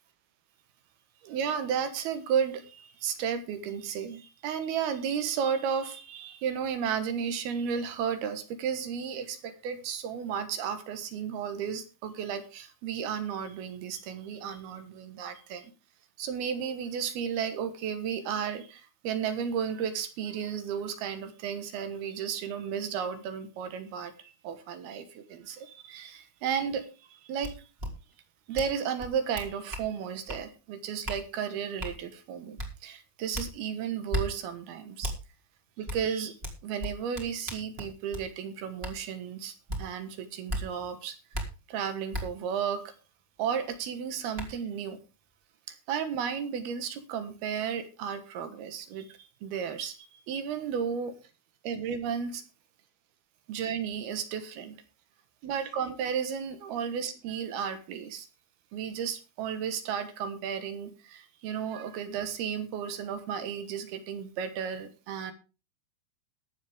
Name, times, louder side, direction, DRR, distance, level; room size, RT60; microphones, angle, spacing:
voice 1, 1.2-15.7 16.2-24.1 24.4-26.9 27.3-27.5 28.5-32.6 32.8-35.1 35.8-36.3 36.6-39.5 39.8-41.1 41.7-42.8 43.4-45.0 45.9-49.1 49.4-50.0 50.3-51.1 51.6-52.4 53.5-54.7 55.4-58.3 58.7-65.3, right 7 dB, 65° right, 10 dB, 3.0 m, -33 dB
sound 1, 27.4-27.5 27.8-27.9 28.5-28.7 29.0-29.9 30.3-30.4 31.0-31.2 31.8-31.9 32.6-32.7 33.3-33.5 34.1-34.2 35.0-35.2 35.9-36.0 36.4-38.3 38.8-38.9 39.7-39.8 40.5-40.6 41.3-41.4 42.1-42.2 43.7-43.8 44.3-44.5, equal, 20° right, 2.0 m, -34 dB
20.5 x 7.4 x 3.6 m, 0.31 s
omnidirectional pair, 5.2 m